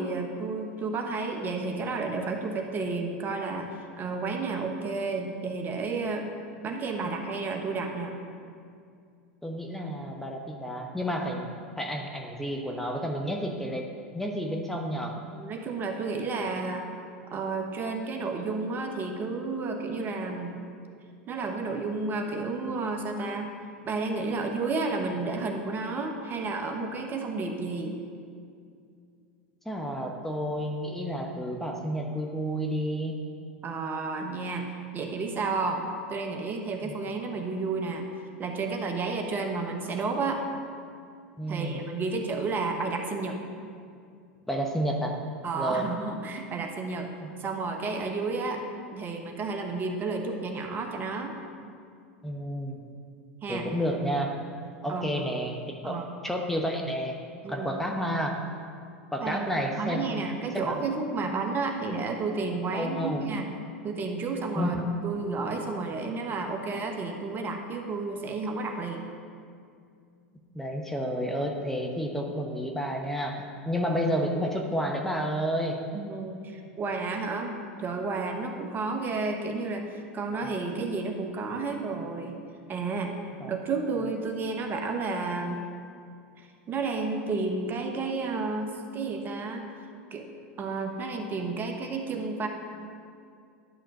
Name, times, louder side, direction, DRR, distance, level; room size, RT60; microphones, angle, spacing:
voice 1, 0.0-3.7 4.0-6.3 6.6-8.1 11.1-11.2 15.3-16.9 17.3-20.6 21.3-23.5 23.8-28.0 33.6-34.7 34.9-38.1 38.4-40.4 41.5-43.4 45.4-47.1 47.4-48.6 48.9-51.4 53.4-53.7 54.9-55.2 55.8-56.1 57.4-57.8 59.2-59.4 59.8-63.5 63.8-64.7 65.0-69.1 75.9-82.4 82.7-83.1 83.5-85.6 86.4-89.7 90.1-90.3 90.6-92.5, right 3 dB, 30° right, 3 dB, 1.0 m, -31 dB
voice 2, 9.4-11.5 11.8-13.9 14.1-15.2 29.7-33.2 36.8-36.9 41.4-41.8 44.5-45.1 45.5-45.9 47.2-47.3 52.2-52.9 53.5-54.3 54.8-55.6 55.8-57.2 57.5-58.4 59.1-60.2 60.7-60.8 62.7-63.2 64.6-64.8 70.5-75.8 80.3-80.5 83.4-83.5, equal, 5° left, 1 dB, 0.9 m, -30 dB
11.0 x 3.8 x 6.5 m, 2.3 s
hypercardioid pair, 95°, 6 cm